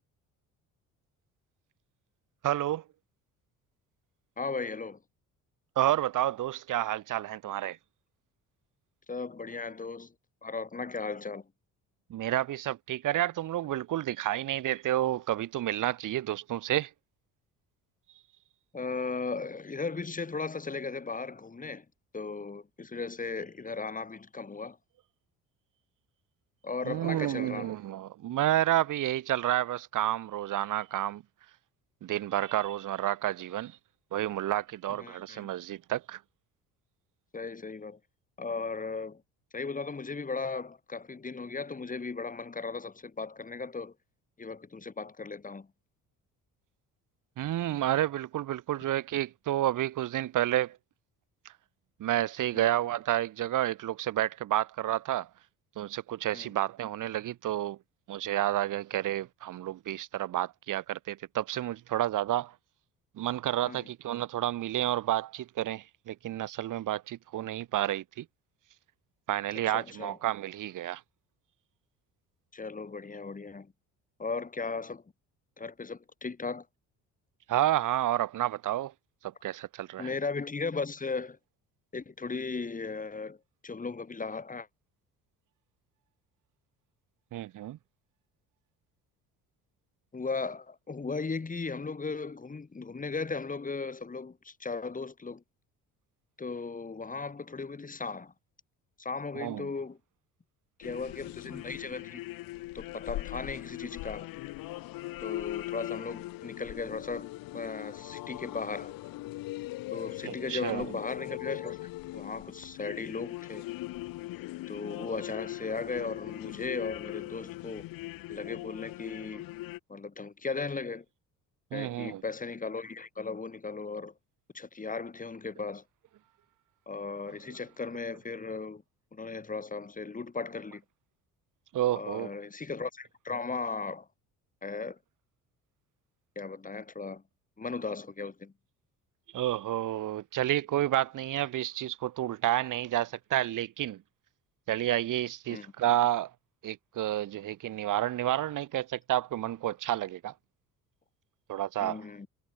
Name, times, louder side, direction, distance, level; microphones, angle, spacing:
voice 1, 2.4-2.8 5.8-7.8 12.1-16.9 26.8-31.2 32.0-33.8 34.1-36.2 47.4-50.8 51.5-51.6 52.0-55.3 55.8-57.8 58.1-62.5 63.1-68.3 69.3-71.0 77.5-78.9 79.2-80.1 87.3-87.8 99.3-99.7 110.2-110.9 121.7-122.2 131.7-132.3 139.3-144.0 144.7-146.3 146.6-150.3 151.5-152.0, right 13 dB, 65° right, 2.1 m, -30 dB
voice 2, 4.4-5.0 9.1-10.1 10.4-11.5 18.7-21.9 22.1-24.8 26.6-27.7 35.0-35.5 37.3-38.0 38.4-39.2 39.5-43.9 44.4-45.7 52.5-52.6 56.3-56.5 63.6-63.8 69.5-70.2 72.5-73.7 74.2-75.0 75.6-76.7 80.0-81.4 81.9-83.4 83.6-84.7 90.1-95.4 96.4-98.3 99.0-100.0 100.8-102.2 102.7-104.3 105.2-107.3 107.5-108.9 109.9-113.6 114.7-117.9 118.3-119.4 119.9-121.0 121.7-124.1 124.5-125.8 126.9-128.8 129.1-130.8 131.9-134.1 134.6-135.0 136.4-137.2 137.6-138.5 145.5-145.7 151.8-152.3, left 4 dB, 25° left, 6.0 m, -37 dB
sound 1, 100.8-119.8, left 18 dB, 80° left, 3.3 m, -40 dB
cardioid pair, 100°, 34 cm